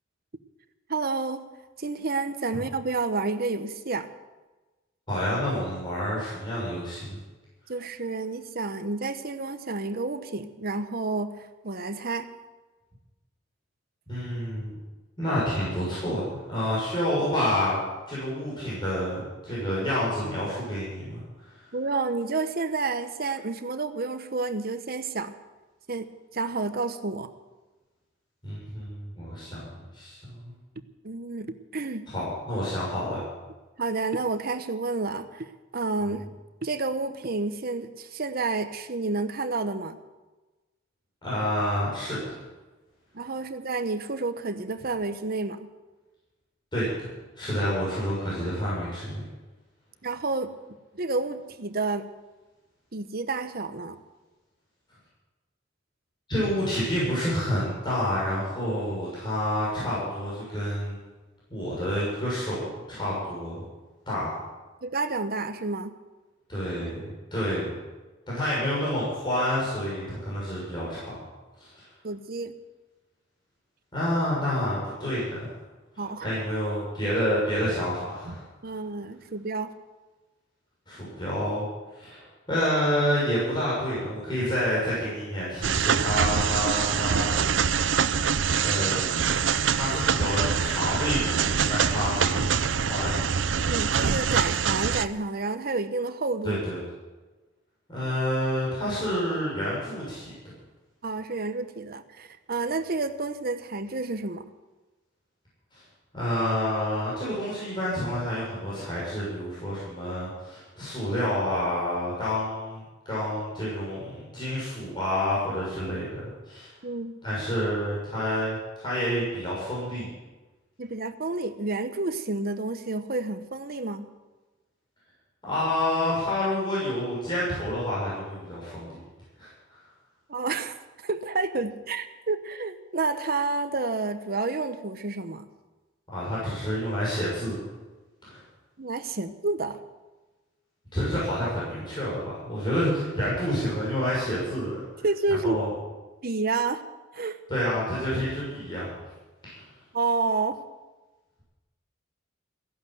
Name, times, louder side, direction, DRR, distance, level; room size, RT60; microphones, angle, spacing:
voice 1, 0.9-1.5 1.8-4.1 7.7-12.3 21.7-25.3 25.9-27.3 31.0-32.1 33.8-35.5 35.7-36.3 36.6-40.0 43.1-45.7 50.0-50.5 50.9-52.0 52.9-54.0 64.8-66.0 72.0-72.5 76.0-76.3 78.3-78.4 78.6-79.7 93.6-96.6 101.0-104.4 116.8-117.2 120.8-124.1 130.3-130.8 131.0-135.5 138.8-139.8 145.0-145.6 146.2-146.8 147.1-147.4 149.9-150.6, right 3 dB, 55° right, 10 dB, 1.0 m, -30 dB
voice 2, 5.1-7.2 14.1-14.7 15.2-17.8 18.1-21.2 28.4-29.6 29.9-30.5 32.1-33.2 41.2-42.4 46.7-49.2 56.3-60.9 61.5-63.6 64.1-64.4 66.5-67.6 68.3-71.2 71.6-71.8 73.9-75.5 76.2-78.4 80.9-81.7 81.9-87.6 88.6-89.3 89.8-92.6 92.9-93.2 96.4-96.8 97.9-100.3 105.7-105.8 106.1-112.8 113.1-116.7 117.2-120.1 125.4-129.0 129.4-129.5 136.1-137.6 138.2-138.4 140.9-145.1 145.4-145.7 147.5-148.9 149.4-149.6, equal, 25° left, -8 dB, 7.0 m, -28 dB
sound 1, 85.6-95.1, right 6 dB, 80° right, 0.6 m, -25 dB
15.5 x 11.5 x 7.8 m, 1.2 s
head